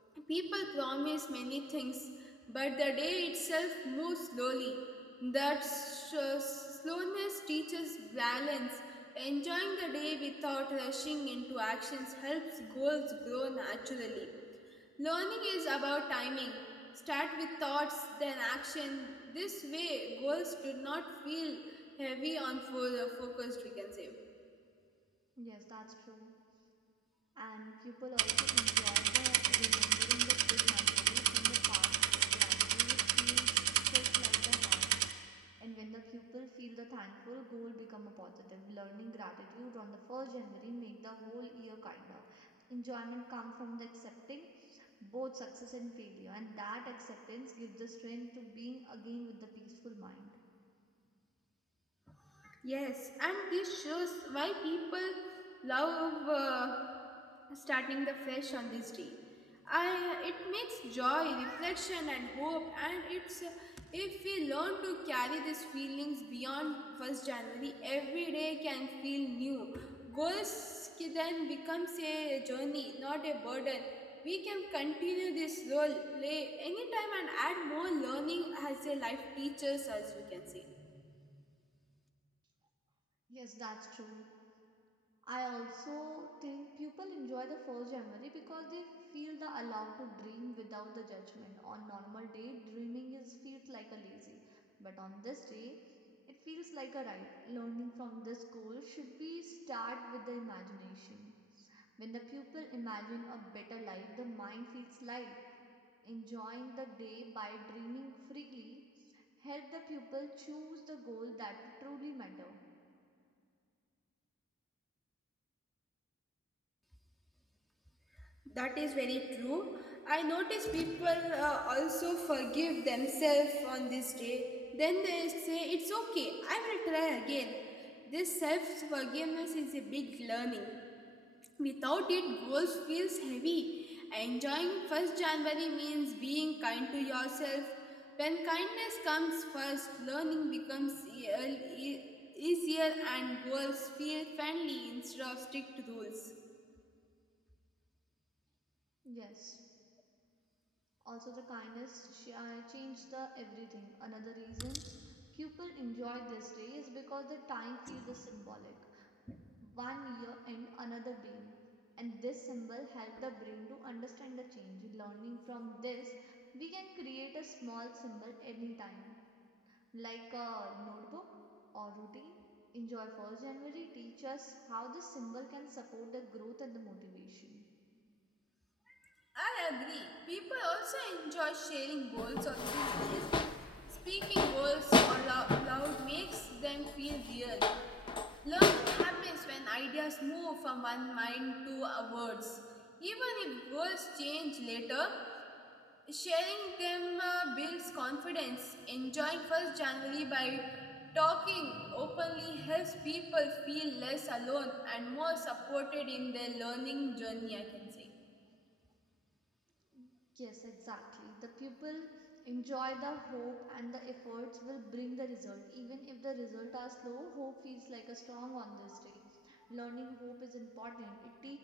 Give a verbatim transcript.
People promise many things, but the day itself moves slowly. That sh- slowness teaches balance. Enjoying the day without rushing into actions helps goals grow naturally. Learning is about timing. Start with thoughts, then action. This way, goals do not feel heavy on fo- focused, we can say. Yes, that's true. And people also enjoy the remembering the good memories from the past. Gratitude feels just like the heart. And when the pupil feel the thankful, goal become a positive. Learning gratitude on the first January make the whole year kinder. Enjoyment come from the accepting both success and failure, and that acceptance gives the strength to being again with the peaceful mind. Yes, and this shows why people love uh, starting the fresh on this day. I, it makes joy, reflection, and hope, and it's if we learn to carry these feelings beyond first January, every day can feel new. Goals ki- then becomes a journey, not a burden. We can continue this role play anytime and add more learning as a life teaches us, we can say. Yes, that's true. I also think people enjoy the first January because they feel the allowed to dream without the judgment. On normal day, dreaming is feels like a lazy, but on this day, it feels like a right. Learning from this goal should be start with the imagination. When the pupil imagine a better life, the mind feels light. Enjoying the day by dreaming freely help the pupil choose the goal that truly matter. That is very true. I notice people uh, also forgive themselves on this day. Then they say, "It's okay, I will try again." This self forgiveness is a big learning. Without it, goals feels heavy. Enjoying first January means being kind to yourself. When kindness comes first, learning becomes e- e- easier and goals feel friendly instead of strict rules. Yes. Also, the kindness sh- uh, changed the everything. Another reason people enjoy this day is because the time feels the symbolic. One year and another being, and this symbol help the brain to understand the change. Learning from this, we can create a small symbol anytime, like a notebook or routine. Enjoy first January teach us how this symbol can support the growth and the motivation. I agree. People also enjoy sharing goals on these days. Speaking goals out lou- loud makes them feel real. Learning happens when ideas move from one mind to our words. Even if goals change later, sharing them uh, builds confidence. Enjoying first January by talking openly helps people feel less alone and more supported in their learning journey, I can say. Yes, exactly. The pupil enjoy the hope and the efforts will bring the result. Even if the result are slow, hope feels like a strong on this day. Learning hope is important. It teaches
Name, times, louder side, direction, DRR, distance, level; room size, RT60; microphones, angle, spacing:
voice 1, 0.2-4.8 5.2-14.3 14.7-16.6 17.1-24.2 52.4-55.2 55.6-56.8 57.5-59.1 59.6-73.8 74.2-81.2 118.4-124.4 124.7-130.7 131.6-137.7 138.2-142.0 142.3-146.1 159.3-159.4 179.3-183.2 184.0-187.6 188.4-192.6 193.0-195.2 196.1-208.1, equal, ahead, 1 dB, 1.7 m, -38 dB
voice 2, 25.4-26.3 27.3-35.2 35.6-50.4 83.3-84.2 85.3-95.7 96.3-105.4 106.0-112.6 149.0-149.6 151.0-154.8 155.3-159.1 159.6-161.5 162.0-169.2 169.7-171.2 171.7-172.4 172.7-177.6 209.9-221.6, right 1 dB, 20° right, 2 dB, 1.7 m, -47 dB
sound 1, 28.2-35.1, right 11 dB, 90° right, 0.9 m, -31 dB
sound 2, 182.2-189.1, left 3 dB, 20° left, 0.6 m, -33 dB
25.0 x 21.5 x 9.9 m, 2.4 s
head